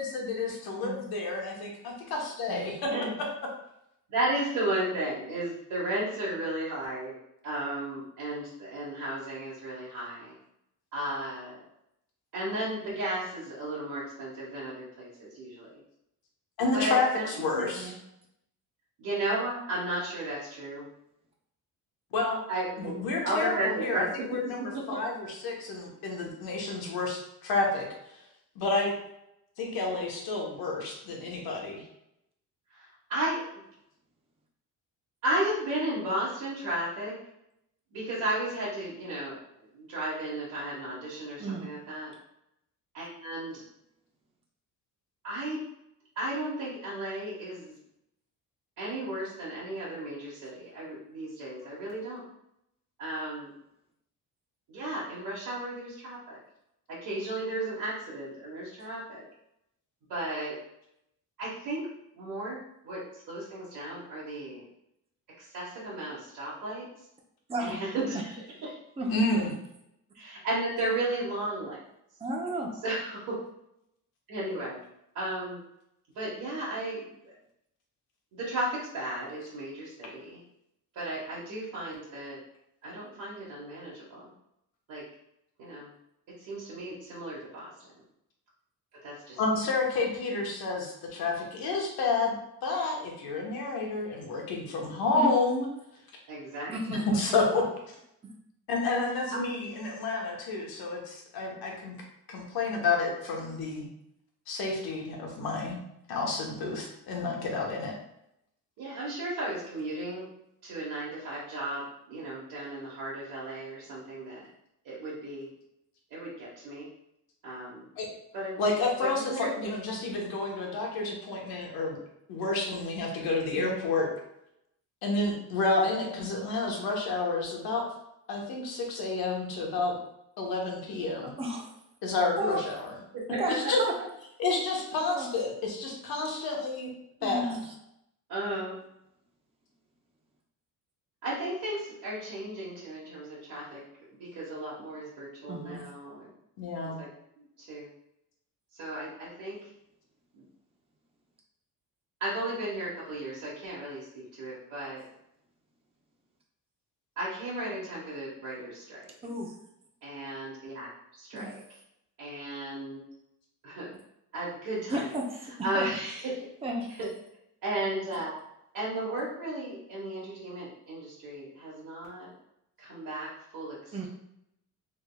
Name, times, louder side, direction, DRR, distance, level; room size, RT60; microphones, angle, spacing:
voice 1, 0.0-2.9 16.6-17.9 22.1-22.4 22.8-24.0 24.3-24.6 24.9-27.9 28.6-28.9 29.6-31.8 69.1-69.5 89.4-95.7 96.9-97.9 98.7-102.0 102.3-103.9 104.5-105.8 106.1-107.9 118.0-118.1 118.6-122.0 122.3-124.1 125.0-127.8 128.3-129.9 130.4-131.3 132.0-132.9 133.5-133.8 134.4-136.9 137.2-137.6 146.6-147.0, left 3 dB, 80° left, 0 dB, 1.0 m, -30 dB
voice 2, 4.1-7.1 7.4-10.3 10.9-11.6 12.3-15.8 16.7-17.7 19.0-20.8 22.5-22.9 23.2-24.0 24.4-24.8 32.7-33.4 35.2-37.2 37.9-42.1 42.9-43.6 45.2-45.6 46.1-47.7 48.8-52.3 53.0-53.5 54.7-56.4 56.9-59.3 60.1-60.6 61.4-61.9 62.1-64.6 65.4-66.9 67.6-68.3 68.6-68.8 70.1-71.8 72.8-73.4 74.3-74.8 75.1-75.6 76.1-77.3 78.3-80.4 80.9-82.4 82.8-84.3 84.9-85.0 85.6-85.9 86.4-87.9 89.0-89.4 96.3-97.1 99.3-99.5 108.8-110.3 110.6-114.4 114.8-115.5 116.1-116.9 117.4-117.9 118.3-118.6 119.0-119.5 132.4-132.5 133.3-133.7 138.3-138.8 141.2-143.8 144.2-146.3 146.8-147.1 147.4-147.9 148.7-149.7 150.3-150.4 152.2-155.0 157.2-159.1 160.0-161.6 162.2-163.0 163.6-163.9 164.3-165.1 165.6-166.4 166.9-167.1 167.6-168.4 168.7-172.3 172.8-174.1, right 1 dB, 70° right, -8 dB, 1.2 m, -34 dB
voice 3, 72.2-72.7 95.1-95.3 96.7-97.4 123.6-123.8 131.4-131.7 132.4-132.6 133.4-133.5 133.8-133.9 135.1-135.3 137.2-137.7 145.5-145.8 159.2-159.5 161.3-161.5 164.9-165.9 166.6-166.9 173.9-174.1, right 1 dB, 15° right, 0 dB, 0.6 m, -33 dB
3.5 x 3.3 x 2.2 m, 0.79 s
cardioid pair, 110°, 36 cm